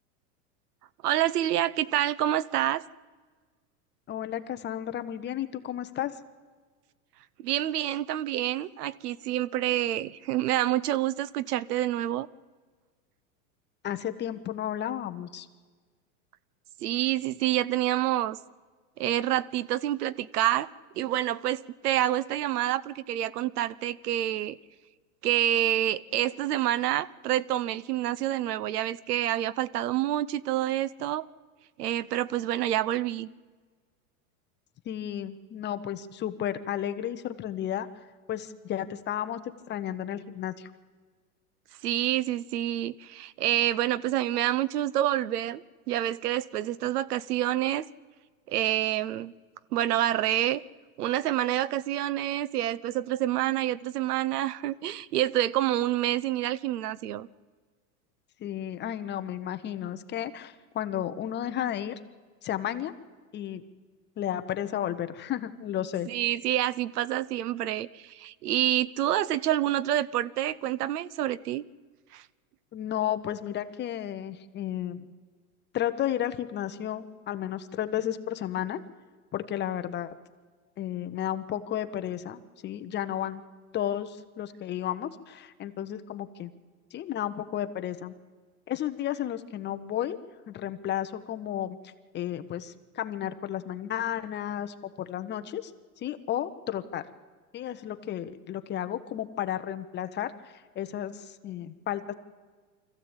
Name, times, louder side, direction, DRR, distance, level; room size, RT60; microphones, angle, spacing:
voice 1, 1.0-2.8 7.4-12.3 16.8-18.4 19.0-20.7 21.0-24.6 25.2-31.3 31.8-33.3 41.8-47.9 48.5-49.3 49.7-50.6 51.0-57.3 66.1-71.6 72.1-72.2, right 13 dB, 85° right, 20 dB, 0.9 m, -27 dB
voice 2, 4.1-6.2 13.8-15.5 34.8-37.9 38.3-40.7 58.4-62.0 62.4-62.9 63.3-63.6 64.2-66.1 72.7-75.1 75.7-78.8 79.3-80.1 80.8-83.4 83.7-86.5 86.9-88.1 88.7-90.2 90.5-95.7 96.0-97.1 97.5-102.1, left 11 dB, 25° left, 10 dB, 0.9 m, -33 dB
24.5 x 15.0 x 8.9 m, 1.5 s
supercardioid pair, 140°, 45 cm